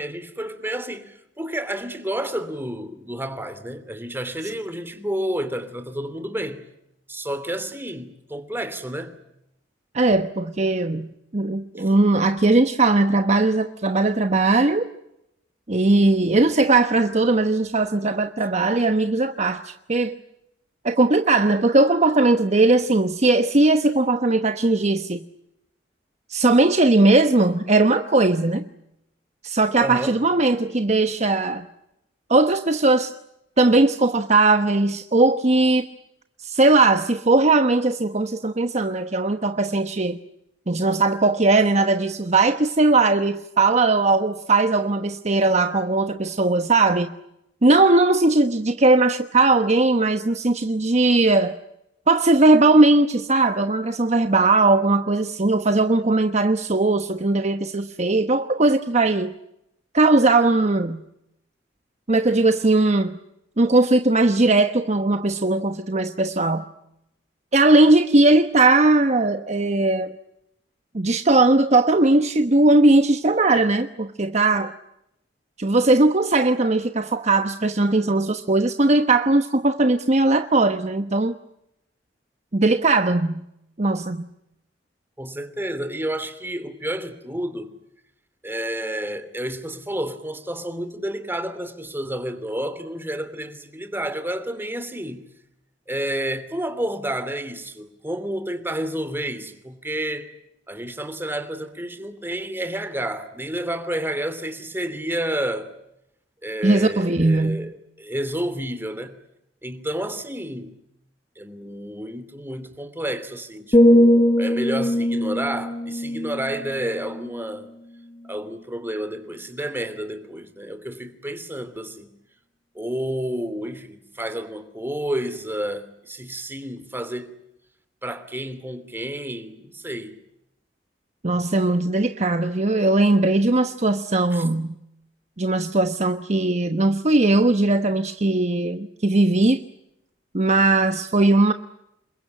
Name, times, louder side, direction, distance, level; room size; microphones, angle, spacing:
voice 1, 0.0-6.6 7.1-9.1 11.8-11.9 29.7-30.2 85.2-87.7 88.4-95.3 95.9-100.3 100.7-105.7 106.4-107.7 108.0-109.1 109.6-110.7 111.4-117.7 118.2-122.1 122.7-127.3 128.0-130.1 134.3-134.4, right 1 dB, 10° right, 2.8 m, -30 dB
voice 2, 9.9-14.8 15.7-20.2 20.8-25.2 26.3-28.6 29.4-31.7 32.3-33.1 33.6-35.9 36.4-40.2 40.7-47.1 47.6-51.6 52.1-59.3 59.9-61.0 62.1-63.1 63.6-66.7 67.5-70.1 70.9-74.7 75.6-81.3 82.5-83.4 83.8-84.2 106.6-107.7 131.2-134.8 135.4-139.6 140.3-141.5, right 2 dB, 40° right, 1.1 m, -19 dB
sound 1, 113.7-117.7 118.1-118.4, left 1 dB, 25° left, 1.2 m, -20 dB
28.0 x 22.5 x 8.9 m
head